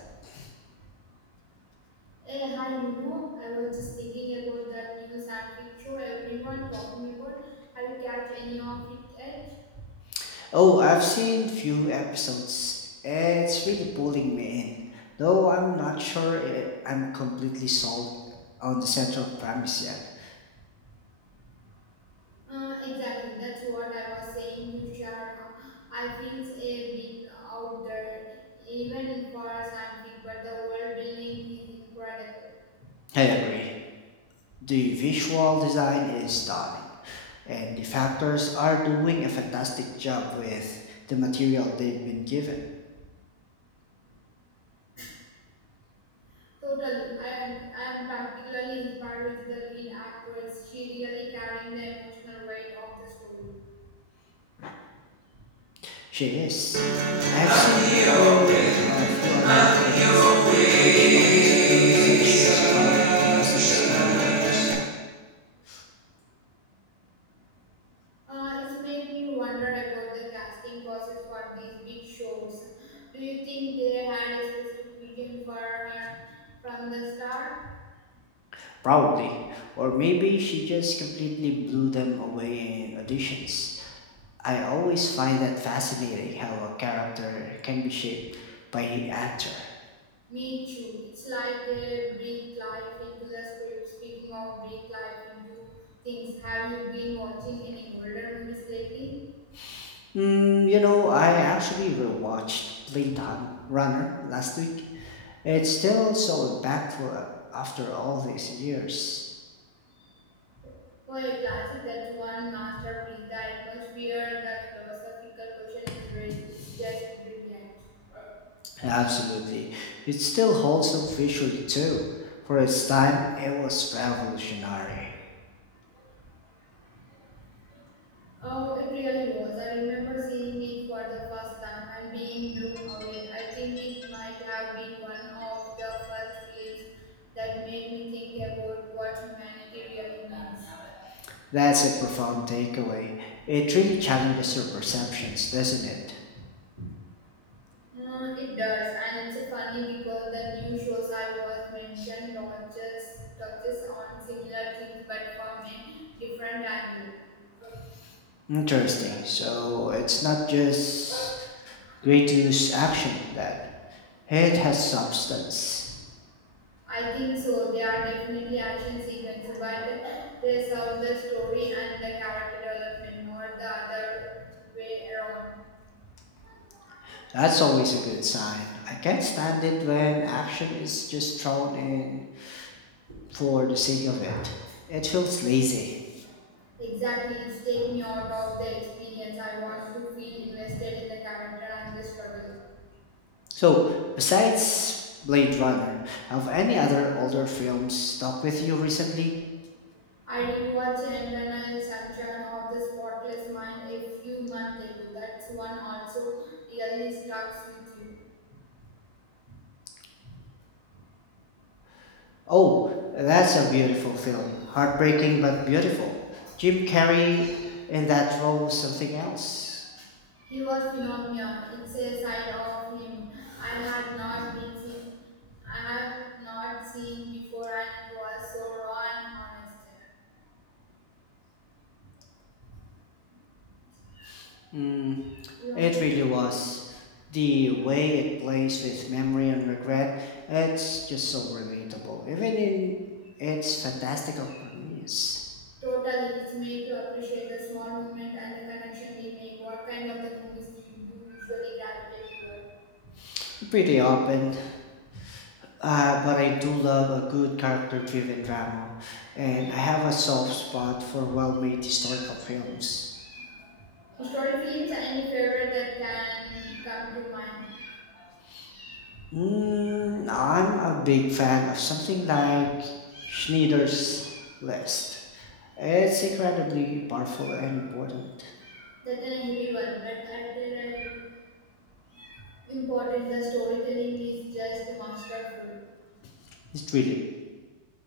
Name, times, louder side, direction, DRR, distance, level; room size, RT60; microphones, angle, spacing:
voice 1, 2.2-5.4 5.8-7.3 7.7-8.8 9.1-9.3 22.5-28.2 28.6-30.0 30.2-32.4 45.0-45.1 46.6-50.5 50.7-53.5 68.3-71.0 71.3-72.5 72.8-76.0 76.6-77.5 90.3-91.0 91.2-93.7 94.0-95.6 96.0-99.1 111.1-115.1 115.3-116.3 116.8-117.6 118.1-118.3 118.8-119.0 128.4-136.7 137.3-140.9 147.9-153.0 153.4-157.0 157.6-157.7 159.0-159.2 161.1-161.3 162.7-162.8 163.3-163.5 166.9-174.2 174.7-175.5 184.3-184.4 186.8-192.5 196.5-196.6 200.3-206.3 206.7-208.0 214.2-214.8 216.3-216.4 217.4-217.6 219.5-219.6 220.5-225.0 225.6-226.1 226.4-227.3 227.5-229.6 234.2-234.3 235.6-236.1 240.0-240.1 244.5-244.6 245.8-252.5 258.0-258.1 259.4-259.9 260.7-260.8 261.9-262.2 263.3-263.4 264.2-268.2 268.7-269.0 269.8-270.0 272.3-272.6 273.1-273.4 273.9-274.4 274.9-275.2 277.2-278.0 278.7-278.8 279.0-281.2 282.1-282.3 282.6-285.7, equal, 15° right, -10 dB, 1.6 m, -34 dB
voice 2, 10.1-12.7 13.0-18.1 18.6-20.3 33.1-33.7 34.6-42.6 54.6-54.7 55.8-56.8 57.3-64.8 65.7-65.8 78.5-84.0 84.4-89.7 99.6-102.6 102.9-104.7 105.0-109.2 116.7-116.8 118.8-125.1 132.3-132.4 132.9-133.2 141.1-141.2 141.5-146.2 152.0-152.1 158.5-161.3 161.7-161.8 162.0-163.5 163.9-164.0 164.3-165.9 177.0-182.7 183.3-184.5 184.9-186.0 193.5-199.3 212.0-212.1 212.5-219.9 234.3-235.2 235.8-237.0 237.3-242.9 243.4-245.4 253.2-254.8 255.2-255.5 255.8-263.1 268.5-268.7 269.3-272.9 273.3-274.3 274.6-275.0 275.3-275.5 275.8-278.5 286.7-287.2, left 5 dB, 85° left, 3 dB, 2.2 m, -26 dB
sound 1, 56.7-64.7, right 3 dB, 85° right, 2.9 m, -20 dB
6.8 x 4.2 x 5.0 m, 1.3 s
omnidirectional pair, 4.0 m